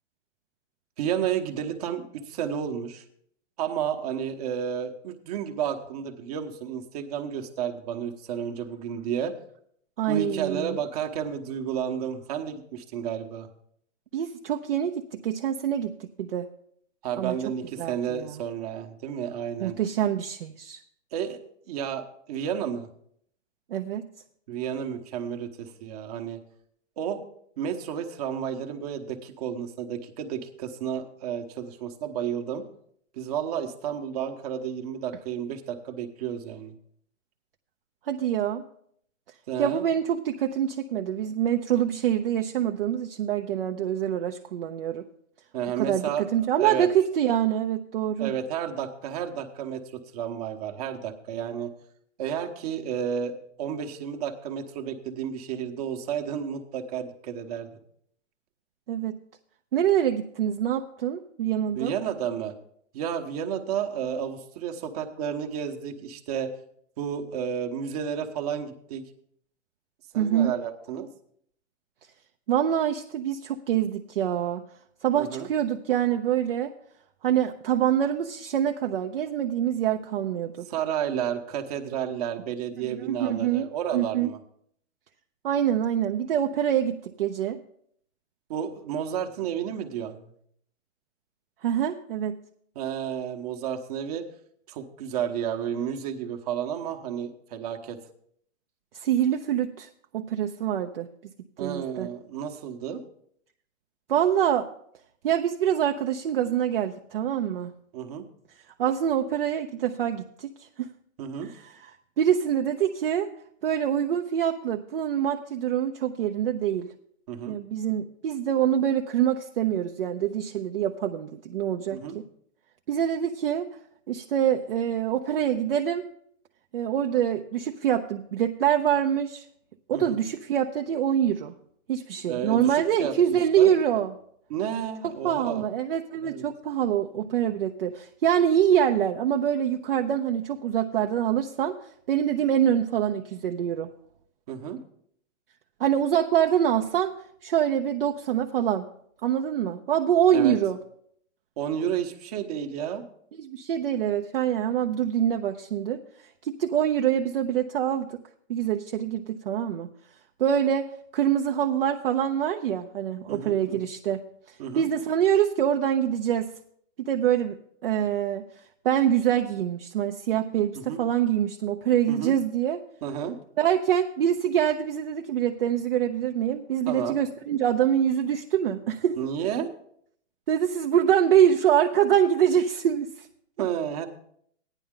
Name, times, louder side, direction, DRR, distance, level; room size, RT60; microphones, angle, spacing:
voice 1, 1.0-3.0 3.6-9.3 10.1-13.5 17.0-19.8 21.1-21.4 21.7-22.9 24.5-26.4 27.0-27.2 27.6-32.6 33.2-36.8 39.5-39.8 45.5-46.9 48.2-51.7 52.2-57.7 61.7-62.5 62.9-66.5 67.0-69.0 70.1-71.1 75.1-75.5 80.7-84.4 88.5-90.2 92.7-94.2 94.7-98.0 101.6-103.0 107.9-108.3 111.2-111.5 117.3-117.6 121.9-122.2 129.9-130.2 132.3-133.7 134.5-135.6 136.2-136.5 144.5-144.8 150.3-150.6 151.6-153.0 163.3-163.8 164.6-164.9 170.7-171.0 172.1-172.4 173.0-173.4 176.8-177.2 179.2-179.7 183.6-184.1, right 8 dB, 30° right, 5 dB, 1.0 m, -31 dB
voice 2, 10.0-10.8 14.1-16.5 17.2-17.4 17.8-18.4 19.6-20.8 23.7-24.1 38.1-38.6 39.6-45.0 45.8-48.4 58.9-59.2 59.7-61.9 70.1-70.5 72.5-74.6 75.0-76.7 77.2-80.7 82.8-83.7 83.9-84.3 85.4-87.6 91.6-92.4 98.9-101.1 101.6-102.1 104.1-104.7 105.2-107.7 108.8-110.5 110.8-110.9 112.2-113.3 113.6-116.9 117.5-122.2 122.9-123.7 124.1-126.0 126.7-129.4 129.9-131.5 131.9-134.1 135.2-141.7 142.1-143.9 145.8-147.1 147.4-148.8 149.2-150.8 153.3-156.0 156.4-158.1 158.5-159.9 160.4-160.9 161.1-164.2 164.8-166.5 167.0-167.6 167.8-168.4 168.8-172.8 173.6-179.2 180.5-183.3, right 10 dB, 50° right, 3 dB, 0.6 m, -25 dB
15.0 x 10.0 x 3.7 m, 0.67 s
hypercardioid pair, 160°, 38 cm